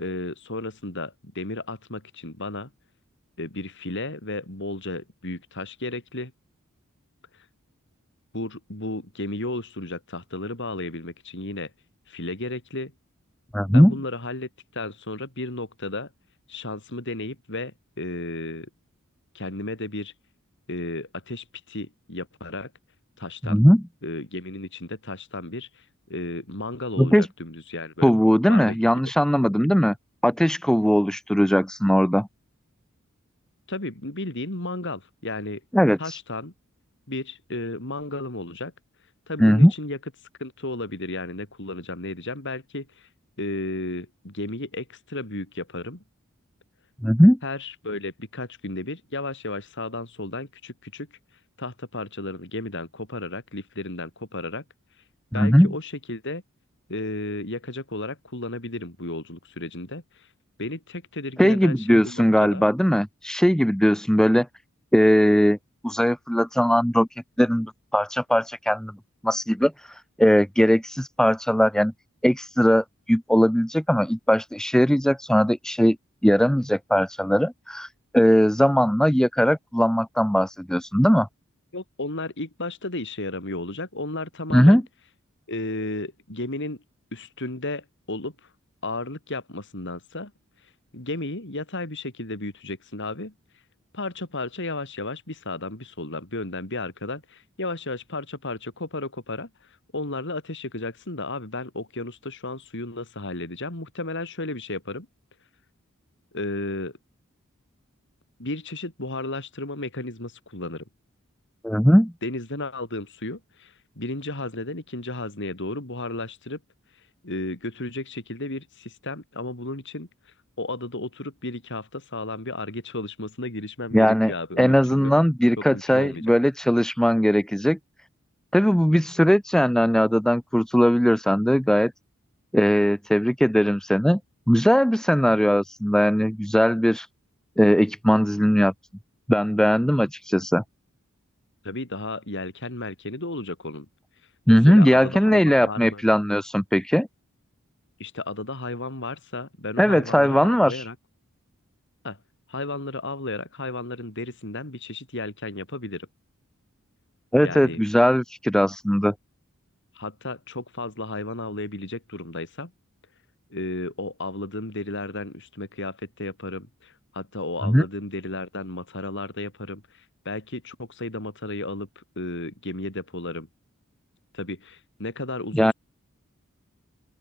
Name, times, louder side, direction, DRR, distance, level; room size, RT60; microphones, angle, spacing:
voice 1, 0.0-2.7 3.4-6.3 8.3-11.7 12.1-12.9 13.7-16.1 16.5-18.7 19.3-20.1 20.7-22.7 23.2-23.6 24.0-25.8 26.1-28.1 28.5-28.8 33.7-35.6 36.0-36.5 37.1-38.7 39.3-40.0 40.4-43.1 43.4-46.0 47.4-51.1 51.6-54.6 55.3-56.4 56.9-60.3 60.6-62.7 81.7-84.8 85.5-86.8 87.1-88.4 88.8-90.3 90.9-93.3 93.9-99.5 99.9-105.1 106.3-107.0 108.4-110.8 112.2-116.6 117.2-120.1 120.6-125.1 125.6-126.2 141.6-143.9 144.7-146.0 148.0-151.0 152.0-152.2 152.5-156.1 157.4-157.8 159.9-162.7 163.5-169.8 170.2-173.5 174.3-175.7, left 2 dB, 60° left, 5.7 m, -33 dB
voice 2, 13.5-14.0 23.4-23.8 27.0-27.3 28.0-29.9 30.2-32.3 35.7-36.2 39.4-39.7 47.0-47.4 55.3-55.7 61.4-64.5 64.9-65.6 65.8-67.1 67.4-68.9 69.2-71.9 72.2-76.0 76.2-77.9 78.1-81.3 84.5-84.8 111.6-112.1 123.9-127.8 128.5-131.9 132.5-134.2 134.5-137.1 137.6-138.7 139.3-140.6 144.5-147.1 149.8-150.9 157.3-159.1 167.6-167.8 175.5-175.7, equal, 5° left, 1.1 m, -19 dB
open air
head